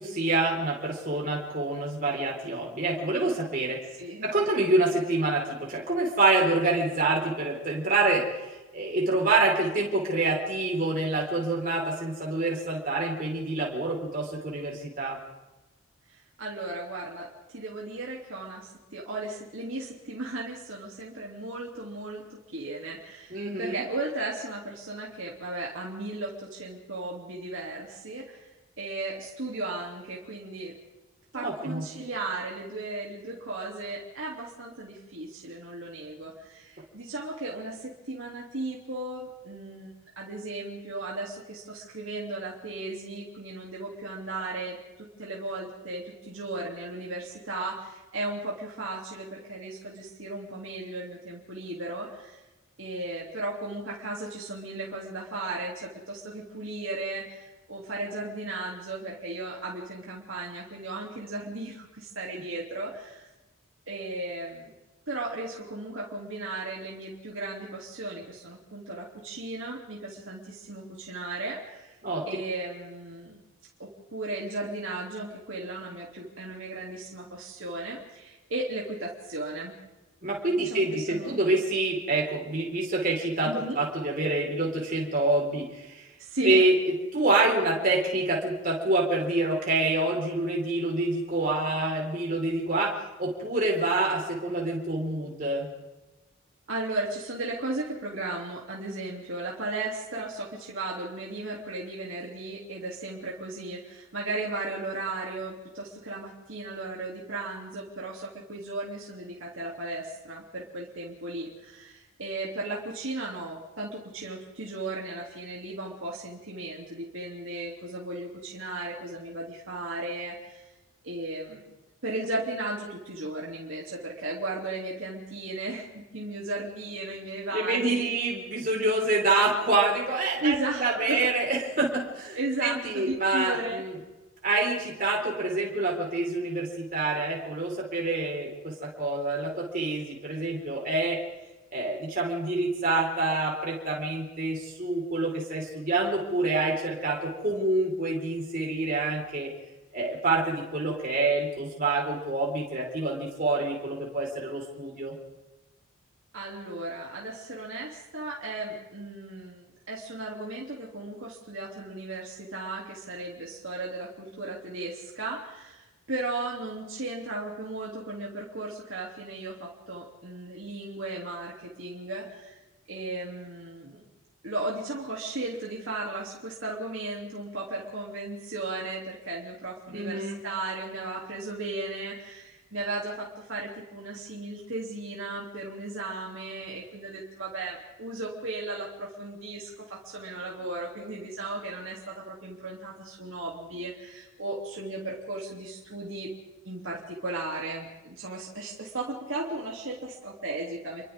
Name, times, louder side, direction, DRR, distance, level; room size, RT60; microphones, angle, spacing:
voice 1, 0.0-3.8 4.2-8.3 8.7-15.2 23.3-23.8 31.3-31.8 72.0-72.2 80.2-86.0 86.4-86.7 87.1-92.9 93.2-95.7 127.5-133.9 134.4-141.2 141.7-149.5 149.9-155.1 179.9-180.4, right 2 dB, 40° right, -3 dB, 4.8 m, -27 dB
voice 2, 16.4-28.5 28.8-30.7 31.3-52.4 52.8-63.3 63.9-64.7 65.1-71.9 72.3-73.4 73.8-79.7 80.6-81.4 83.4-83.8 86.2-86.6 96.7-120.6 121.0-121.6 122.0-128.0 130.4-131.3 132.3-133.8 156.3-172.6 172.9-174.0 174.4-196.3 196.6-201.0, right 2 dB, 75° right, -4 dB, 3.1 m, -35 dB
30.0 x 23.5 x 3.7 m, 1.1 s
head